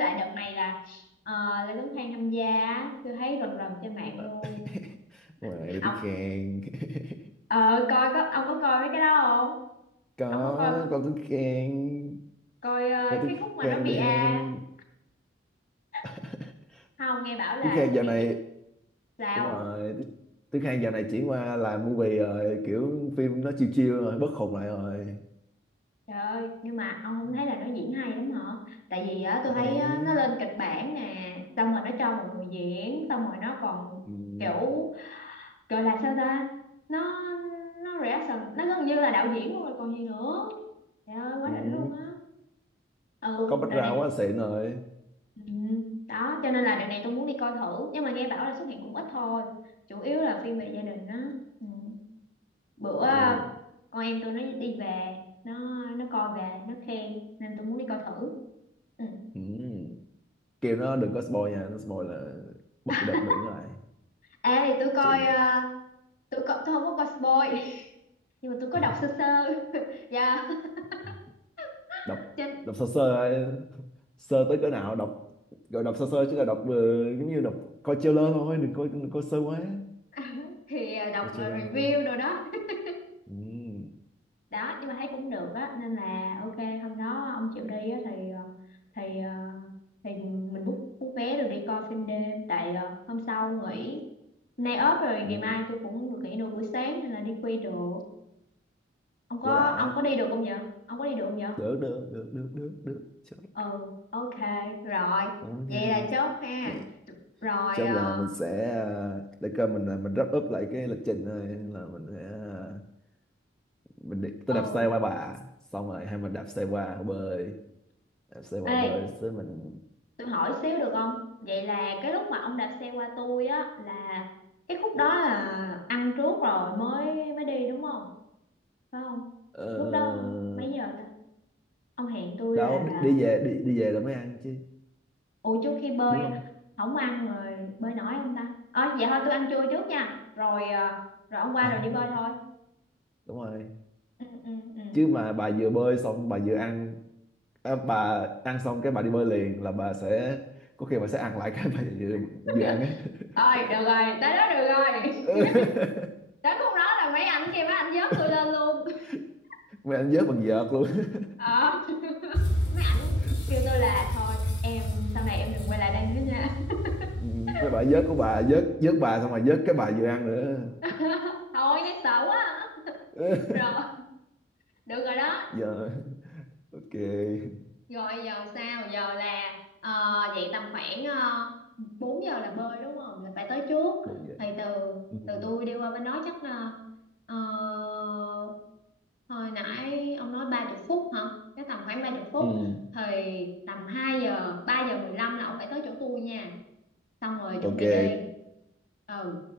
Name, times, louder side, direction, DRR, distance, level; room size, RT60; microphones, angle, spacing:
voice 1, 0.0-4.7 5.7-6.0 7.5-9.6 10.3-10.8 12.6-14.5 15.9-16.1 17.0-18.1 19.2-19.6 26.1-28.6 28.9-34.0 34.4-36.5 36.9-40.5 41.1-42.2 43.2-43.9 45.4-49.5 49.9-51.3 51.6-52.0 52.8-53.4 53.9-55.2 55.4-58.3 59.0-59.2 62.9-63.4 64.4-65.7 66.3-67.9 68.4-71.2 71.6-72.5 80.1-83.0 84.5-88.5 89.0-89.7 90.0-94.0 94.6-98.0 99.3-101.6 103.5-105.3 105.7-106.8 107.4-108.2 114.5-114.9 118.6-119.0 120.2-124.2 124.7-128.1 128.9-129.2 129.8-131.1 132.0-133.1 135.4-136.4 136.8-141.0 141.3-142.4 144.3-145.0 152.5-152.7 153.4-155.5 156.4-159.0 161.4-162.4 162.7-163.1 163.5-167.1 167.5-167.7 170.8-172.9 173.5-173.8 174.9-175.5 177.9-179.5 179.8-181.5 181.8-184.0 184.4-185.0 185.3-186.7 187.3-188.5 189.3-192.5 192.9-196.5 197.2-198.2 199.1-199.4, left 2 dB, 50° left, 4 dB, 2.6 m, -29 dB
voice 2, 4.2-7.2 10.2-12.2 13.1-13.3 13.6-14.6 16.0-16.8 17.6-18.4 19.4-20.1 20.5-25.2 29.6-30.2 34.1-34.6 41.5-41.9 43.5-44.9 53.0-53.4 59.3-60.0 60.6-62.4 62.9-63.6 65.0-65.3 72.1-72.2 72.7-73.6 74.3-75.2 75.7-77.6 77.8-79.8 81.4-81.8 83.3-83.9 95.3-95.5 99.4-99.9 101.6-103.0 105.4-106.0 106.6-106.8 107.7-112.8 114.0-115.4 115.7-117.5 118.3-119.8 129.5-130.7 132.6-134.6 136.1-136.3 141.6-141.8 143.3-143.7 144.9-147.0 147.6-150.4 150.8-152.9 155.2-156.1 158.1-158.2 159.8-161.3 163.2-163.3 167.2-170.8 173.2-173.6 175.5-176.4 176.7-177.6 185.1-185.2 192.4-192.8 197.6-198.1, equal, 5° left, 4 dB, 0.7 m, -28 dB
sound 1, 162.3-168.5, equal, 70° left, 5.9 m, -29 dB
14.0 x 12.0 x 5.4 m, 0.81 s
head